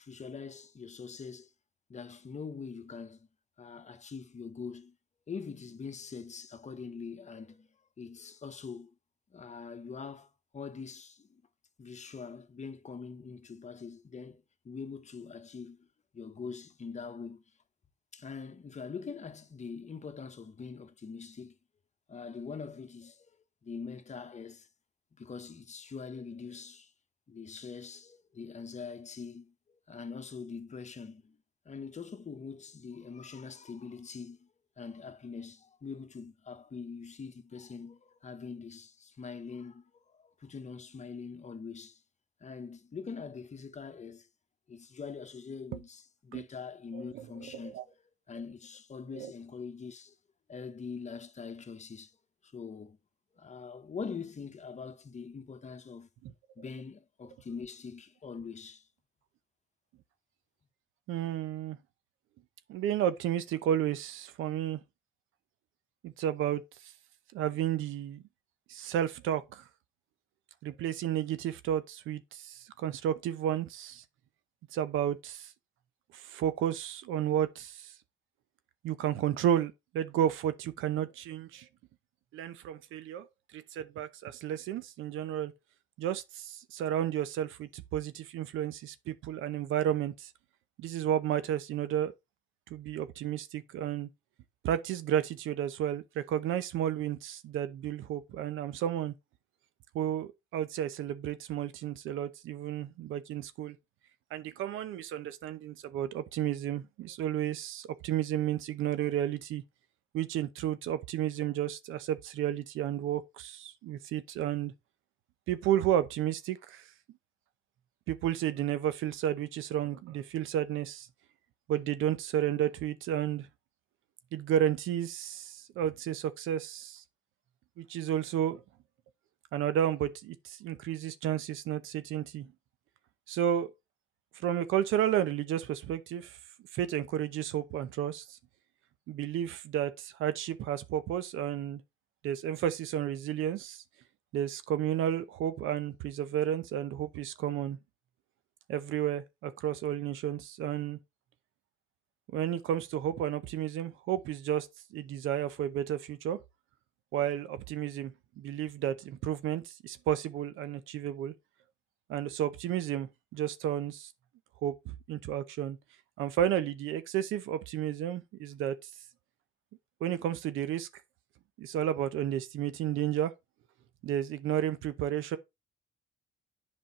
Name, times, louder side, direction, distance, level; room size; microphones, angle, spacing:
voice 1, 0.0-1.5 1.9-3.3 3.6-5.0 5.3-8.9 9.3-11.4 11.8-15.9 16.1-17.4 18.1-21.6 22.1-23.3 23.6-24.7 25.1-26.9 27.3-31.4 31.6-42.0 42.4-44.3 44.7-50.1 50.5-52.2 52.4-53.0 53.3-56.1 56.6-58.9, left 5 dB, 35° left, 1.2 m, -43 dB
voice 2, 61.1-61.8 62.7-64.8 66.0-66.6 67.3-68.2 68.7-69.6 70.6-74.0 74.7-75.5 76.1-77.9 78.8-81.7 82.3-83.3 83.5-85.5 86.0-90.3 90.8-92.1 92.7-94.1 94.6-99.1 99.9-103.7 104.3-109.6 110.1-114.7 115.5-116.8 118.1-121.1 121.7-123.5 124.3-127.0 127.8-128.6 129.5-132.5 133.3-133.7 134.4-136.4 136.7-138.4 139.1-141.8 142.2-143.8 144.3-147.8 148.7-151.0 152.3-154.7 154.9-156.4 157.1-161.3 162.1-164.1 164.6-165.8 166.2-168.8 170.0-170.9 171.6-173.3 174.0-175.4, right 10 dB, 90° right, 0.8 m, -32 dB
7.9 x 5.4 x 4.2 m
cardioid pair, 90°, 20 cm